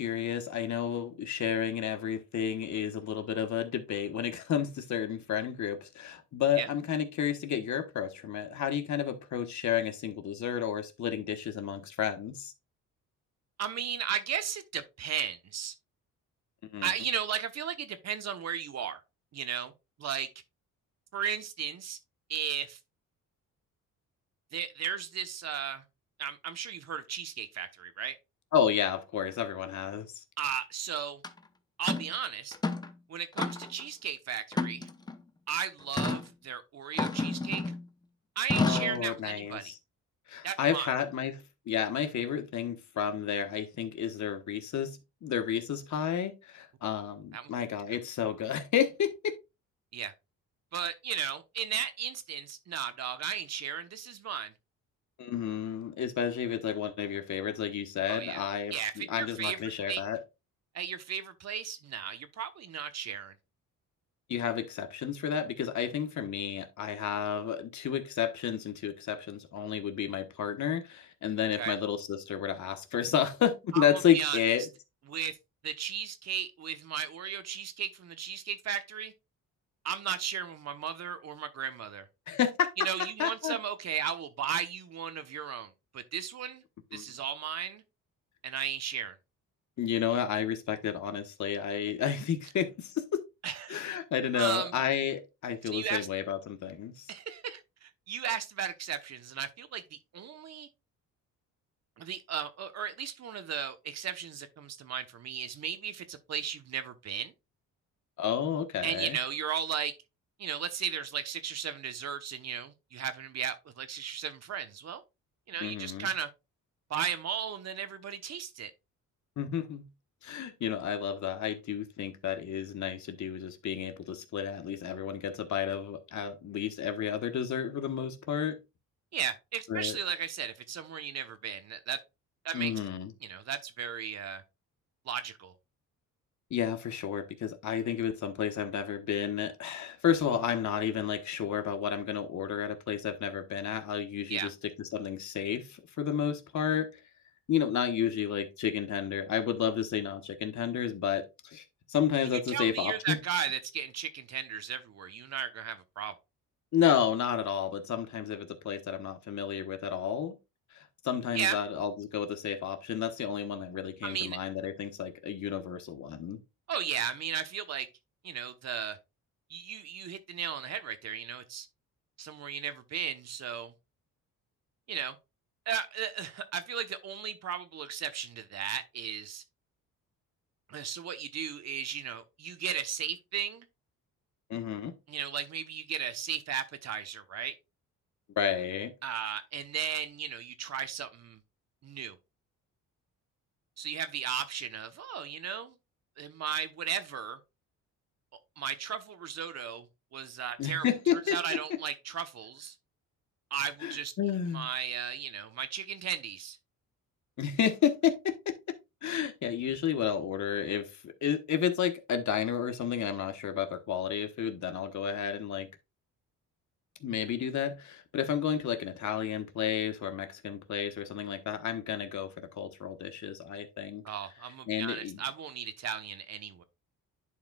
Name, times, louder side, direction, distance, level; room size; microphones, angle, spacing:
voice 1, 0.0-12.5 16.7-16.9 28.5-30.2 38.5-39.8 40.3-49.4 55.2-60.2 64.3-74.7 82.3-82.7 83.2-83.6 86.9-87.0 89.8-93.2 93.7-97.1 108.2-109.2 115.6-116.1 119.4-119.9 120.2-128.6 129.7-130.0 132.5-133.1 136.5-146.9 147.5-153.2 156.7-160.3 160.7-166.4 184.5-184.9 188.4-188.9 200.6-201.8 203.8-204.7 207.4-208.5 209.0-215.7 217.0-224.0 224.7-225.2, left 9 dB, 60° left, 1.2 m, -31 dB
voice 2, 13.6-15.7 16.8-19.0 19.3-19.7 20.0-20.3 21.1-22.0 22.3-22.8 24.5-25.8 26.2-28.2 30.4-31.2 31.8-32.6 33.1-34.9 35.5-37.6 38.4-39.7 40.4-40.9 47.3-47.5 47.9-48.0 49.9-50.1 50.7-54.5 58.1-58.4 58.7-59.6 59.9-60.1 60.7-63.3 71.6-71.8 73.7-74.4 75.1-75.4 75.6-79.1 79.8-82.0 82.8-86.6 86.9-87.8 88.4-89.2 93.4-93.8 94.3-94.7 95.7-96.1 97.1-100.7 102.0-107.3 108.8-109.9 110.4-115.0 115.5-116.3 116.9-118.7 129.1-132.0 132.4-132.7 133.2-134.4 135.1-135.5 144.3-144.5 152.5-156.1 161.3-161.6 164.0-164.4 166.7-167.9 168.2-169.0 169.5-171.7 172.2-173.7 174.9-175.2 175.7-179.4 180.7-183.6 185.1-187.5 189.0-191.4 191.8-192.2 193.8-195.7 196.2-197.4 198.6-199.9 200.1-200.9 201.1-202.7 203.5-204.1 204.5-206.6 224.0-226.6, right 8 dB, 50° right, 1.0 m, -35 dB
Bucket of Junk Drop In, 31.2-31.3 31.9-32.1 32.5-32.9 33.4-33.8 34.5-35.2 36.0-36.3 37.0-37.8 38.5-39.0, left 3 dB, 10° left, 0.6 m, -30 dB
11.0 x 4.7 x 2.3 m
cardioid pair, 105°, 33 cm